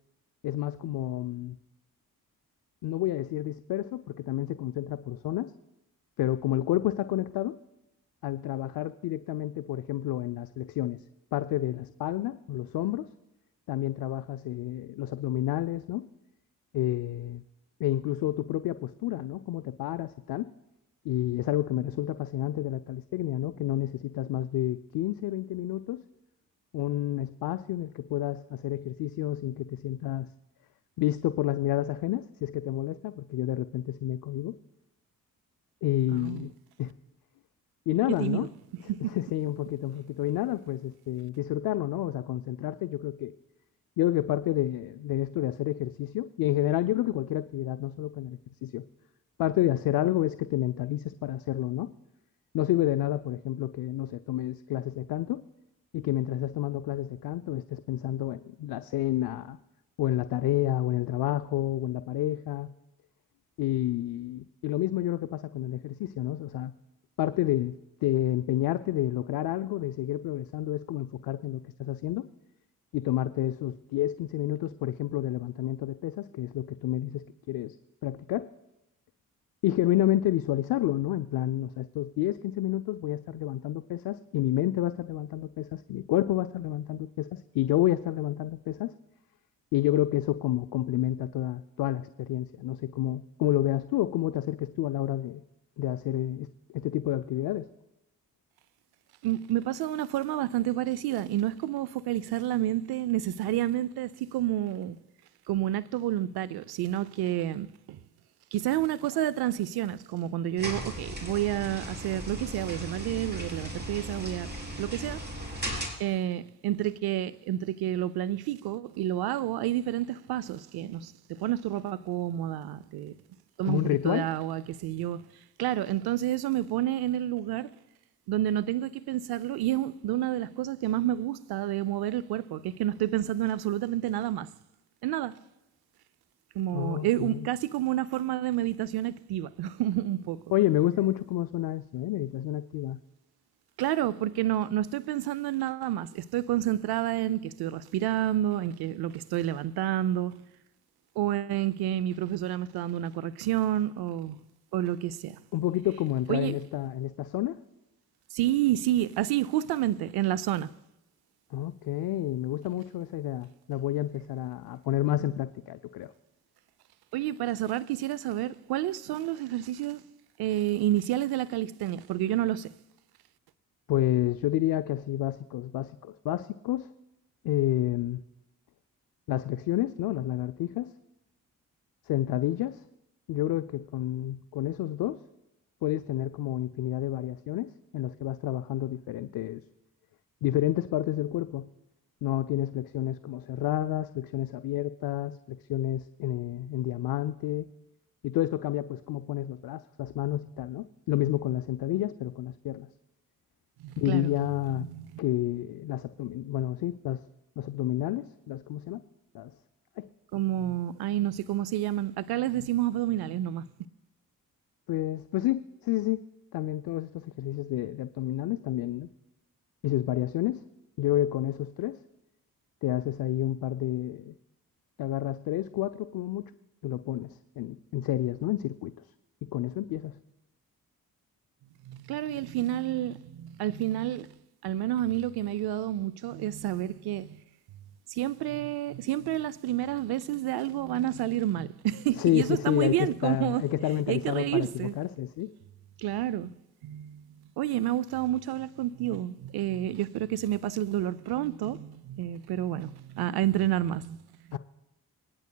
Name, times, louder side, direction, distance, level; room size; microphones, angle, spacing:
voice 1, 0.4-1.6 2.8-5.5 6.2-7.6 8.2-11.0 11.3-13.1 13.7-16.1 16.7-17.4 17.8-20.5 21.0-26.0 26.7-30.3 31.0-34.6 35.8-36.5 36.8-36.9 37.9-38.5 39.0-43.3 44.0-48.8 49.4-51.9 52.5-55.4 55.9-59.6 60.0-62.7 63.6-66.7 67.2-67.7 68.0-72.3 72.9-77.7 78.0-78.5 79.6-88.9 89.7-95.4 95.8-96.5 96.7-97.7 123.6-124.2 136.7-137.5 140.5-143.0 155.5-157.6 161.5-166.1 173.9-176.9 177.4-178.2 179.3-180.9 182.1-182.8 183.3-185.2 185.8-189.6 190.4-191.7 192.2-197.7 198.2-202.9 204.0-204.9 205.2-207.2 207.6-209.0 209.3-209.5 210.0-210.1 214.9-216.2 216.5-219.1 219.8-220.6 221.0-222.0 222.8-224.3 225.0-226.5 226.8-228.9 229.4-230.1 242.2-245.5 254.5-254.6, left 13 dB, 65° left, 0.5 m, -29 dB
voice 2, 36.1-36.5 38.2-38.5 38.9-39.2 99.2-105.0 105.5-108.0 108.5-115.2 116.0-123.1 123.6-125.2 125.6-127.7 128.3-134.5 135.0-135.4 136.6-140.4 143.8-150.4 151.2-154.4 154.7-155.4 156.3-156.6 158.3-160.7 167.1-170.0 170.4-172.7 203.8-204.5 204.8-205.1 210.3-213.6 231.9-234.3 234.6-237.4 238.1-244.9 246.0-246.5 246.8-247.2 247.6-254.2 254.5-254.6, right 13 dB, 75° right, 0.5 m, -29 dB
sound 1, 110.6-115.9, right 1 dB, 25° right, 3.8 m, -37 dB
20.0 x 10.5 x 2.2 m
supercardioid pair, 50°, 38 cm